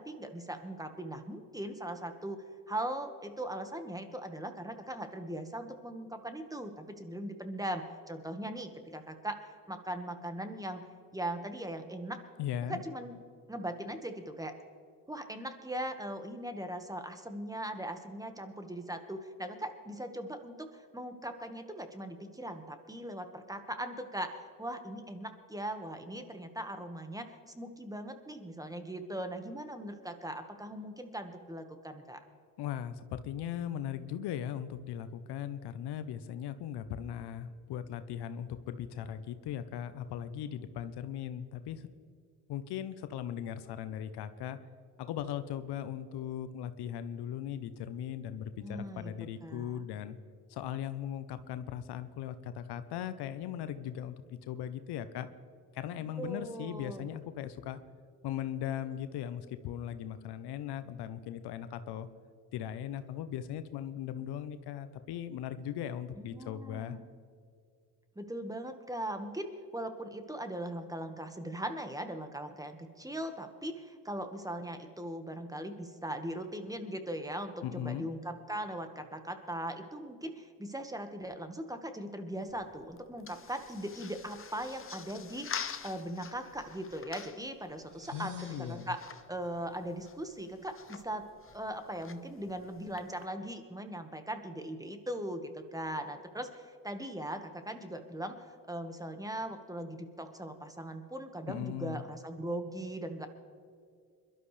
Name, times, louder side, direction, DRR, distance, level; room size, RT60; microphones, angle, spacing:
voice 1, 0.0-10.8 11.1-12.2 12.7-13.2 13.5-14.6 15.1-32.2 48.6-49.1 49.4-49.8 56.2-57.1 66.2-67.0 68.1-69.5 69.7-88.3 88.6-89.0 89.3-91.3 91.5-103.3, right 1 dB, 10° right, 7 dB, 1.5 m, -39 dB
voice 2, 12.4-12.8 32.6-41.8 42.5-44.6 45.0-50.2 50.5-55.3 55.7-57.8 58.2-62.1 62.5-67.0 77.6-78.1 88.1-88.9 101.5-102.0, left 10 dB, 65° left, 12 dB, 0.9 m, -38 dB
sound 1, 82.3-93.3, left 7 dB, 30° left, 0.9 m, -47 dB
sound 2, 87.7-90.6, right 6 dB, 70° right, 1.8 m, -59 dB
22.0 x 12.5 x 3.3 m, 2.2 s
supercardioid pair, 65°, 42 cm